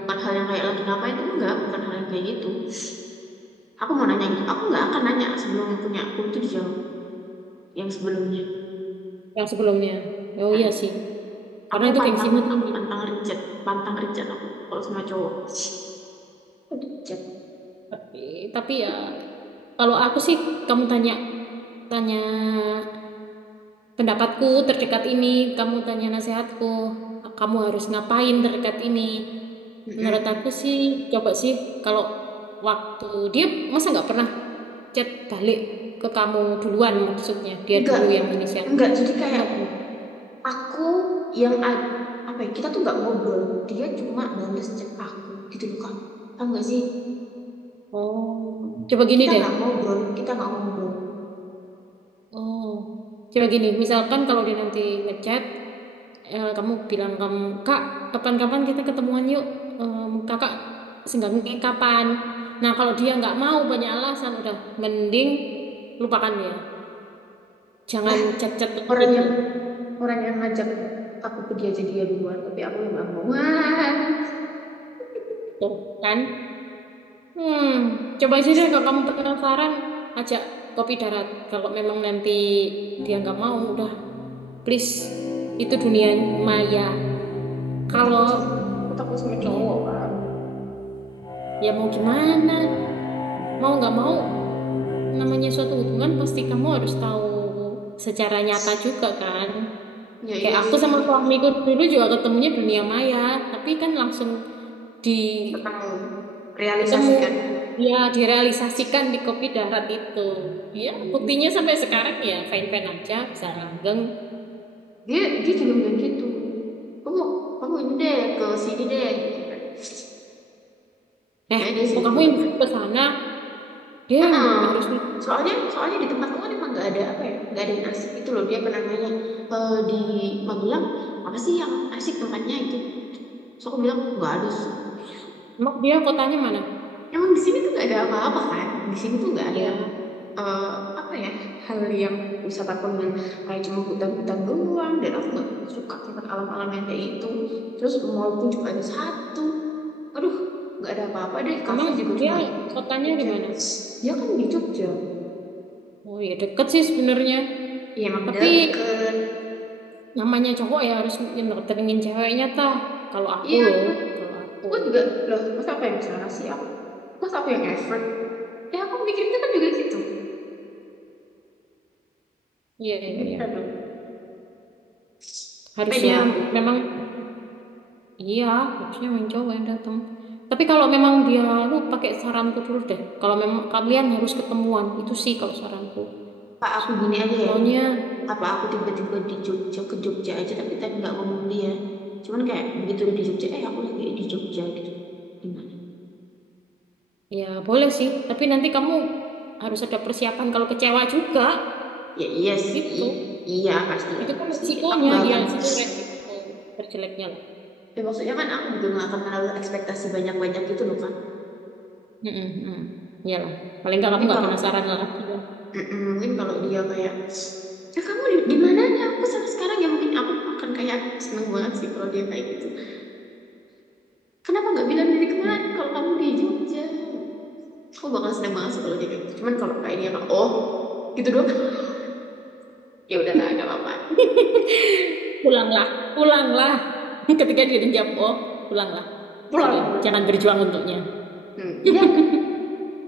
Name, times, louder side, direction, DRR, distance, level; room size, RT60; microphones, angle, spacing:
voice 1, 0.1-2.9 3.8-6.7 7.8-8.4 10.5-10.7 11.7-12.4 12.7-13.4 13.6-15.8 16.7-16.8 17.1-17.2 29.9-30.2 37.7-38.0 38.7-39.4 40.4-41.1 41.3-41.8 42.3-45.9 46.4-46.8 49.3-51.0 68.0-68.2 68.9-69.4 70.0-70.9 71.2-74.1 75.1-75.2 88.3-88.4 89.0-90.1 98.5-98.7 100.2-101.1 105.6-106.1 106.5-107.3 115.1-116.7 117.0-117.3 117.6-120.0 121.6-122.3 124.2-124.8 125.2-133.1 133.6-134.7 135.0-135.3 137.1-139.8 140.4-147.4 147.8-149.5 150.1-150.4 150.8-152.4 153.0-155.0 158.0-159.1 163.4-163.9 164.7-166.6 167.2-168.0 168.7-170.0 173.1-173.7 175.2-175.5 175.9-176.4 186.6-187.6 188.3-191.8 192.2-194.7 195.4-195.7 202.2-203.1 203.5-204.3 204.6-205.8 208.0-211.1 214.1-214.5 215.7-217.5 217.9-223.0 224.4-227.2 227.9-230.5 231.2-232.1 233.1-234.2 239.5-240.0 241.6-242.2, equal, ahead, -1 dB, 1.0 m, -24 dB
voice 2, 9.4-10.1 10.4-11.0 11.7-12.6 18.1-19.2 19.8-21.2 21.9-22.9 24.0-27.0 27.2-29.3 30.0-32.1 32.6-34.3 34.9-35.6 36.0-38.6 39.3-39.7 47.9-49.5 52.3-52.9 53.3-55.5 56.2-57.9 58.1-59.5 59.8-60.6 61.1-62.3 62.6-65.4 66.0-66.6 67.9-69.3 75.6-76.4 77.4-79.8 80.2-80.5 80.8-82.7 83.0-84.0 84.7-85.1 85.6-87.0 87.9-88.4 89.4-89.8 91.6-92.7 93.6-94.3 95.1-99.7 100.4-104.4 105.0-105.6 106.9-114.1 121.5-121.7 122.0-123.2 124.1-125.0 135.6-136.7 139.5-139.9 151.7-152.5 152.7-153.5 156.0-157.5 158.4-158.7 160.1-162.8 163.1-164.9 172.8-173.4 175.8-176.8 177.1-177.2 178.2-178.7 179.0-180.0 180.5-186.1 187.4-188.0 197.3-199.1 199.6-201.7 202.7-203.2 204.2-205.9 206.3-207.4 212.2-213.0 213.2-215.5 225.4-225.6 233.3-233.4 234.2-235.2 235.4-235.9 236.2-236.9 237.3-239.1 239.7-241.1 241.8-242.4, right 5 dB, 35° right, 8 dB, 0.4 m, -21 dB
sound 1, 83.0-97.1, left 2 dB, 25° left, 0.6 m, -28 dB
11.5 x 8.6 x 3.9 m, 2.9 s
wide cardioid pair, 175°, 16 cm